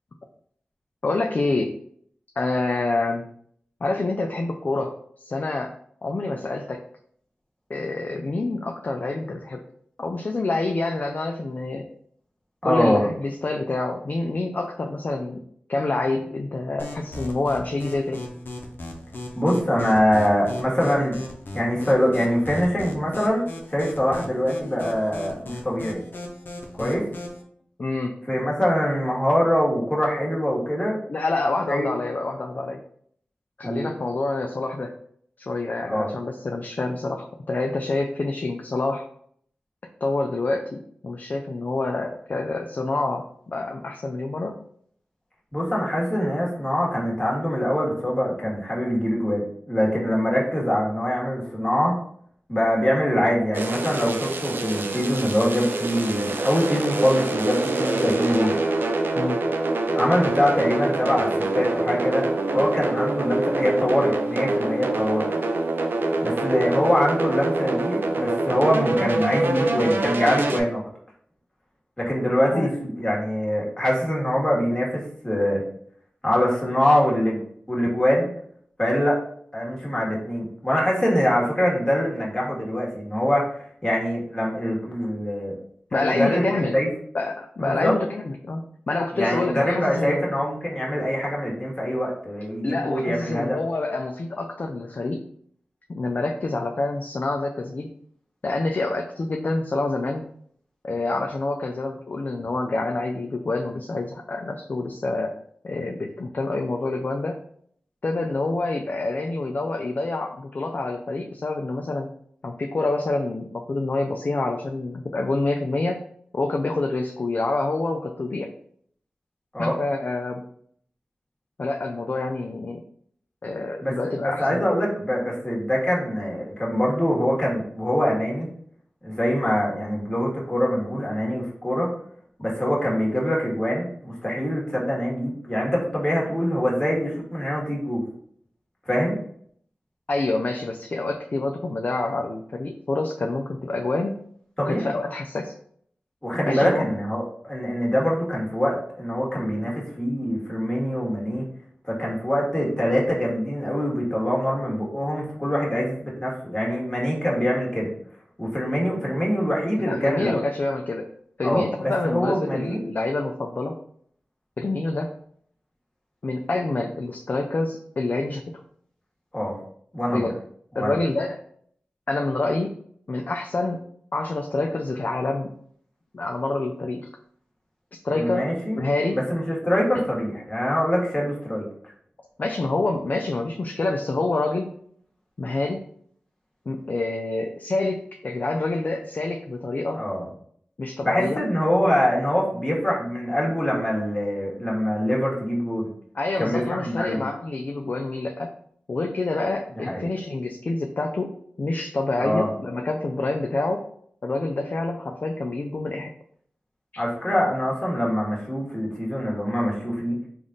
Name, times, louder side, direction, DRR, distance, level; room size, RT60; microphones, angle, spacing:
voice 1, 1.0-1.8 2.4-3.3 3.8-5.7 6.0-6.8 7.7-9.6 10.0-11.8 12.6-15.4 15.7-18.2 27.8-28.1 31.1-32.8 33.6-34.9 35.4-39.1 40.0-40.8 41.0-44.6 59.2-59.4 72.5-72.7 85.9-86.8 87.1-90.2 92.6-95.2 95.9-97.9 98.4-100.2 100.8-105.3 105.6-107.4 108.0-112.1 112.4-116.0 116.3-118.5 119.6-120.4 121.6-122.8 123.4-124.6 140.1-144.2 144.7-145.5 146.4-146.9 159.8-161.1 161.4-163.7 164.6-165.1 166.2-168.4 170.1-170.3 170.8-171.4 172.1-172.7 173.1-173.8 174.1-175.5 176.1-177.1 178.0-179.2 182.4-184.7 185.4-185.8 186.7-190.0 190.8-191.4 196.2-198.5 198.9-201.3 201.6-203.9 204.2-206.1 206.9-207.0, left 2 dB, 55° left, 4 dB, 0.4 m, -27 dB
voice 2, 12.6-13.1 19.4-21.2 21.5-23.4 23.7-26.0 26.8-27.0 28.3-31.0 31.7-31.9 33.6-33.8 35.9-36.1 45.5-51.9 52.5-58.6 59.9-65.3 66.2-70.8 72.0-75.6 76.2-77.4 77.7-78.3 78.8-79.2 79.5-85.5 85.9-86.9 87.6-88.0 89.1-93.6 119.5-119.8 123.8-128.5 129.0-131.9 132.4-138.0 138.8-139.2 144.6-144.9 146.2-151.4 151.8-157.9 158.4-160.3 161.4-162.9 169.3-169.6 169.9-170.3 170.8-171.0 178.1-178.8 179.1-181.7 189.9-190.3 191.0-195.9 196.4-197.3 199.7-200.1 202.2-202.5 207.0-210.2, equal, 25° left, -4 dB, 1.5 m, -24 dB
sound 1, 16.8-27.4, left 1 dB, 75° left, 0.7 m, -36 dB
sound 2, 53.5-70.6, right 2 dB, 80° right, 0.4 m, -25 dB
3.5 x 2.4 x 3.8 m, 0.64 s
wide cardioid pair, 55°, 3 cm